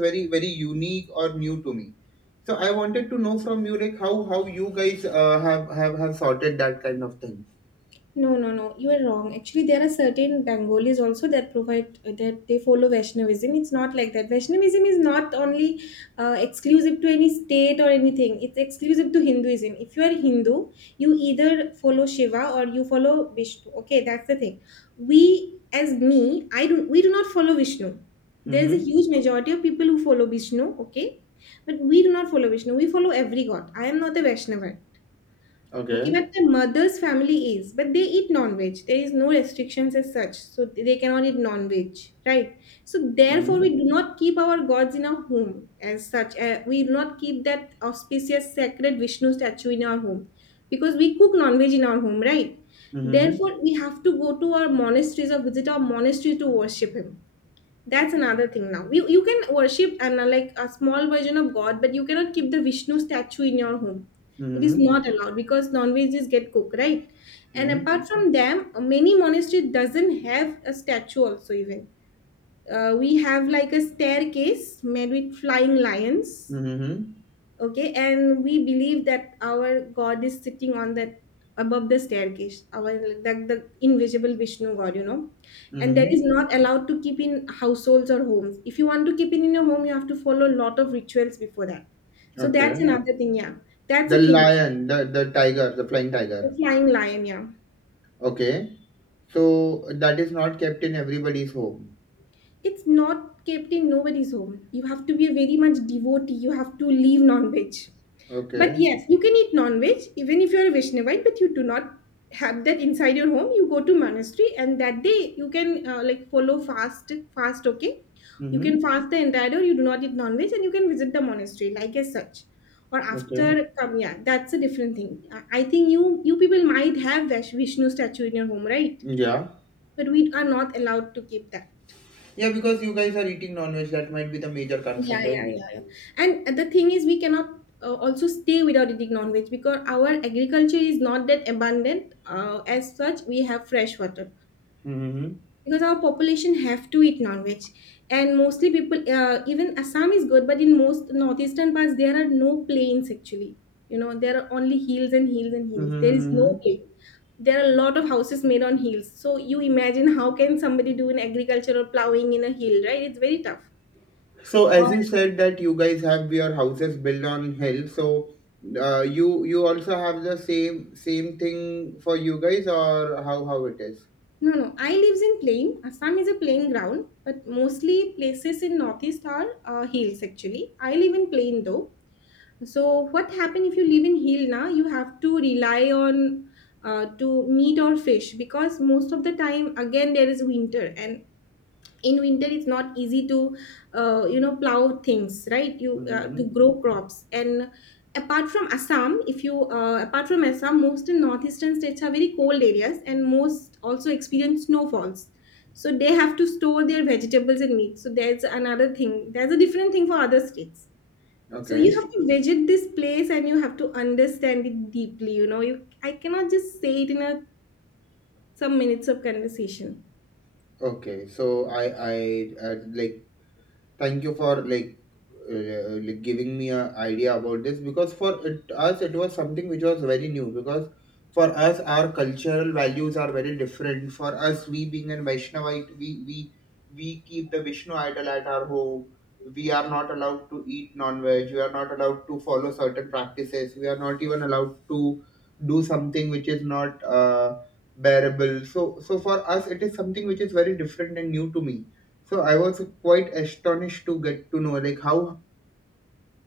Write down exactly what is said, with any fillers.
very very unique or new to me. So I wanted to know from you, like how how you guys uh, have have have sorted that kind of thing. No, no, no. You are wrong. Actually, there are certain Bengalis also that provide that they follow Vaishnavism. It's not like that. Vaishnavism is not only uh, exclusive to any state or anything. It's exclusive to Hinduism. If you are Hindu, you either follow Shiva or you follow Vishnu. Okay, that's the thing. We, as me, I do. We do not follow Vishnu. There is a Mm-hmm. huge majority of people who follow Vishnu. Okay, but we do not follow Vishnu. We follow every god. I am not a Vaishnava. Okay, Okay. but the mother's family is, but they eat non-veg. There is no restrictions as such, so they cannot eat non-veg, right? So therefore, we do not keep our gods in our home as such. Uh, we do not keep that auspicious sacred Vishnu statue in our home because we cook non-veg in our home, right? Mm-hmm. Therefore, we have to go to our monasteries or visit our monastery to worship him. That's another thing now. You, you can worship and uh, like a small version of God, but you cannot keep the Vishnu statue in your home. It is Mm-hmm. not allowed because non-veggies get cooked, right? And Mm-hmm. apart from them, many monastery doesn't have a statue also even. Uh, we have like a staircase made with flying lions, Mm-hmm. okay, and we believe that our God is sitting on that above the staircase, our the, the invisible Vishnu God, you know, and that is Mm-hmm. not allowed to keep in households or homes. If you want to keep it in your home, you have to follow a lot of rituals before that. So that's Okay. another thing, yeah. That's The a thing. lion, the the tiger, the flying The tiger. flying lion, yeah. Okay. So that is not kept in everybody's home. It's not kept in nobody's home. You have to be a very much devotee. You have to leave non-veg. But Okay. yes, you can eat non-veg even if you're a Vaishnavite, but you do not have that inside your home. You go to monastery, and that day you can uh, like follow fast, fast. Okay, you can Mm-hmm. fast the entire day. You do not eat non-veg, and you can visit the monastery like as such. Or Okay. after come, yeah, that's a different thing. I I think you you people might have Vash- Vishnu statue in your home, right? Yeah. But we are not allowed to keep that. Yeah, because you guys are eating non-veg, that might be the major Yeah, concern, yeah, right? yeah, yeah. And the thing is, we cannot uh, also stay without eating non-veg because our agriculture is not that abundant. Uh, as such, we have fresh water Mm-hmm. because our population have to eat non-veg, and mostly people, uh, even Assam is good, but in most northeastern parts there are no plains actually. You know, there are only hills and hills and hills. There is no Mm-hmm. plain. There are a lot of houses made on hills. So you imagine how can somebody do an agricultural plowing in a hill, right? It's very tough. So as you said that you guys have your houses built on hill, so uh, you you also have the same same thing for you guys, or how how it is? No, no. I lives in plain. Assam is a plain ground, but mostly places in northeast are uh, hills. Actually, I live in plain though. So what happen if you live in hill now? You have to rely on uh, to meat or fish because most of the time again there is winter, and in winter it's not easy to uh, you know plow things, right? You uh, to Mm-hmm. grow crops. And apart from Assam, if you uh, apart from Assam, most in northeastern states are very cold areas and most also experience snowfalls, so they have to store their vegetables and meat. So there's another thing, there's a different thing for other states. So you Okay. have to visit this place and you have to understand it deeply, you know. You I cannot just say it in a some minutes of conversation. Okay. So I I uh, like thank you for like uh, like giving me a idea about this, because for it, us it was something which was very new, because for us our cultural values are very different. For us, we being an Vaishnavite, we we we keep the Vishnu idol at our home. We are not allowed to eat non-veg. We are not allowed to follow certain practices. We are not even allowed to do something which is not uh, bearable. So so for us it is something which is very different and new to me. So I was quite astonished to get to know like how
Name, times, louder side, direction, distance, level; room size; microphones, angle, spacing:
voice 1, 0.0-1.9 2.5-7.4 28.5-28.9 35.7-36.2 43.3-43.7 52.9-53.4 64.4-64.9 67.5-67.9 76.5-77.1 85.7-86.1 92.3-92.9 94.1-96.5 98.2-98.7 99.3-101.9 108.3-108.8 118.4-118.7 123.1-123.5 129.0-129.6 132.1-135.5 144.8-145.4 155.8-156.6 164.4-168.3 168.6-173.9 195.9-196.5 211.5-211.9 220.8-223.2 224.0-224.9 225.3-230.9 231.4-236.5 236.9-239.1 239.4-245.2 245.6-247.7 248.0-251.8 252.3-255.3, right 2 dB, 5° left, 1.7 m, -24 dB
voice 2, 8.2-28.0 28.5-31.1 31.4-34.8 35.9-50.2 50.7-57.2 57.9-64.0 64.5-71.9 72.7-76.4 77.6-81.2 81.6-91.8 92.4-93.6 93.9-94.5 96.4-97.5 102.6-107.9 108.6-112.0 112.3-118.0 118.2-122.3 122.9-128.9 130.0-131.6 135.0-144.3 145.7-153.5 153.9-156.8 157.4-163.6 164.8-165.0 174.4-181.9 182.6-186.5 186.8-191.2 192.0-197.7 198.1-205.2 205.8-210.7 211.7-217.4 218.6-220.0 239.4-239.5, left 5 dB, 55° left, 0.4 m, -22 dB
6.2 x 2.1 x 3.9 m
head